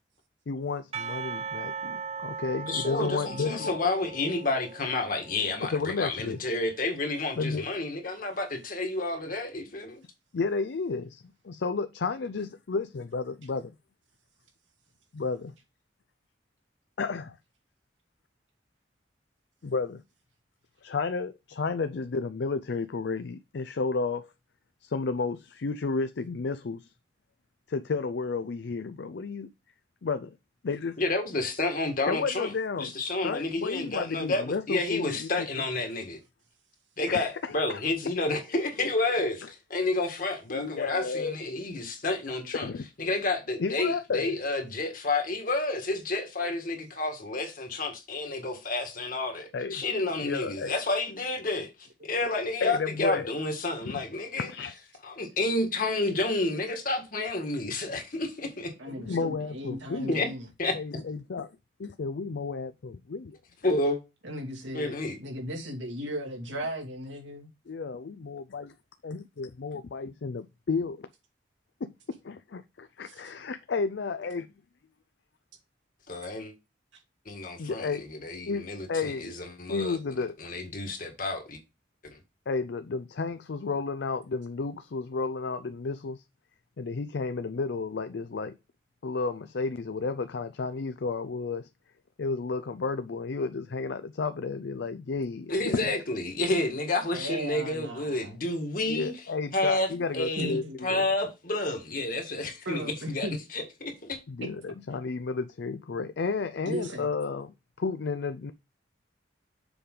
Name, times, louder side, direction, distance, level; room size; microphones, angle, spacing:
voice 1, 0.5-3.8 5.6-6.5 7.4-7.7 10.3-13.7 15.1-15.5 17.0-17.4 19.6-20.0 20.8-24.3 24.8-26.9 27.7-29.5 30.0-30.4 30.6-31.0 32.1-32.9 33.2-35.5 37.1-37.8 40.5-41.3 42.5-42.8 43.6-44.4 49.5-49.8 50.2-50.8 52.6-53.3 53.8-54.0 54.4-54.7 58.9-60.2 60.7-61.5 61.8-63.4 67.7-68.7 69.0-71.1 71.8-71.9 72.2-74.5 77.6-78.1 78.5-79.3 79.7-80.4 82.5-86.2 86.8-88.6 89.0-91.7 92.2-95.9 98.9-101.1 104.3-108.5, left 4 dB, 60° left, 0.5 m, -32 dB
Percussion / Church bell, 0.9-6.0, right 5 dB, 35° right, 0.5 m, -39 dB
voice 2, 2.7-10.0 31.0-32.5 32.8-36.2 37.0-42.7 43.0-51.7 52.0-54.5 55.0-58.7 60.1-60.3 60.6-60.8 63.6-64.0 64.7-65.2 76.1-76.5 77.3-80.0 80.4-81.6 82.0-82.2 95.5-99.1 99.5-104.2, left 2 dB, 45° left, 1.7 m, -30 dB
voice 3, 58.8-60.5 64.2-67.5 73.1-73.2 97.1-98.4 100.4-100.8 102.7-103.3 104.4-104.5 106.7-107.1, equal, 80° right, 2.4 m, -36 dB
6.9 x 5.1 x 3.8 m
head